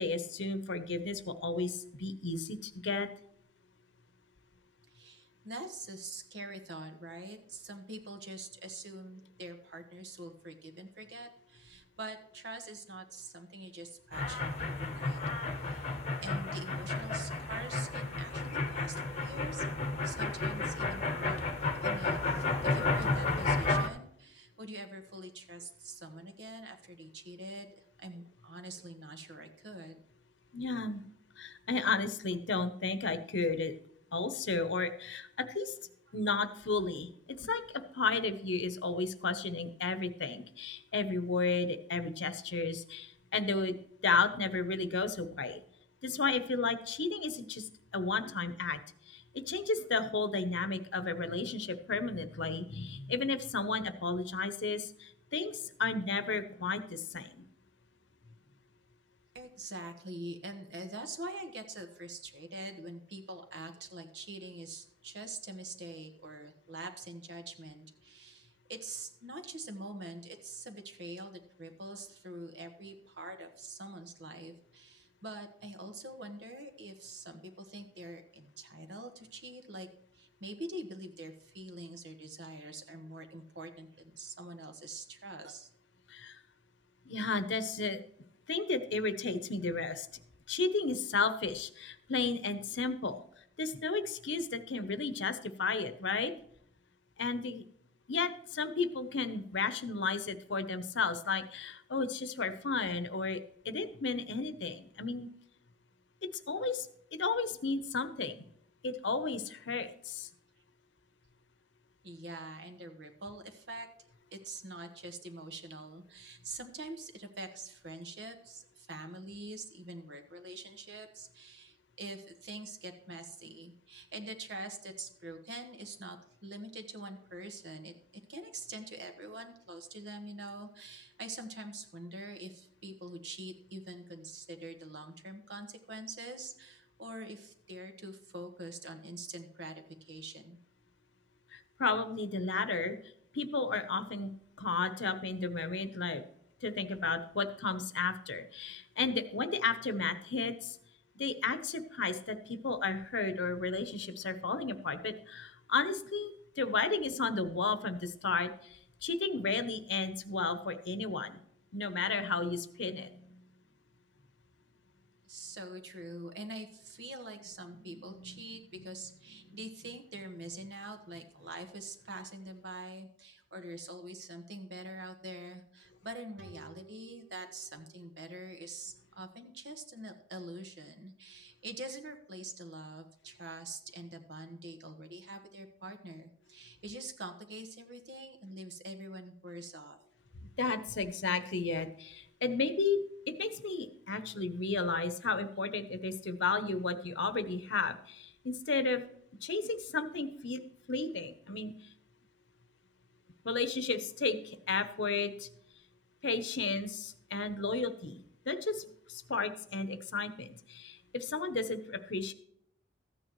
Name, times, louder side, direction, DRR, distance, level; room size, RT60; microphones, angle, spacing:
voice 1, 0.0-3.1 30.5-31.0 31.4-33.7 34.1-35.7 36.1-43.8 44.0-45.6 46.0-48.8 49.1-57.4 86.1-86.4 87.1-88.0 88.5-90.1 90.5-93.2 93.6-96.3 97.2-97.6 98.1-103.4 103.6-105.3 106.2-106.9 107.1-108.4 108.8-110.3 141.5-143.0 143.3-144.3 144.6-146.2 146.6-150.8 151.1-161.4 161.7-163.4 168.1-168.4 168.8-168.9 190.6-193.0 193.3-199.1 199.4-200.6 200.9-201.7 203.4-205.5 206.2-212.3, left 4 dB, 75° left, 11 dB, 0.8 m, -33 dB
voice 2, 4.9-15.2 15.5-19.6 20.0-30.0 59.3-79.9 80.1-85.7 112.0-113.9 114.3-127.9 128.3-140.6 165.2-190.0, right 2 dB, 65° right, 6 dB, 1.5 m, -45 dB
sound 1, 14.1-23.9, left 3 dB, 35° left, 0.9 m, -32 dB
sound 2, 176.4-179.7, right 4 dB, 90° right, 4.3 m, -58 dB
14.0 x 9.1 x 3.1 m, 0.69 s
head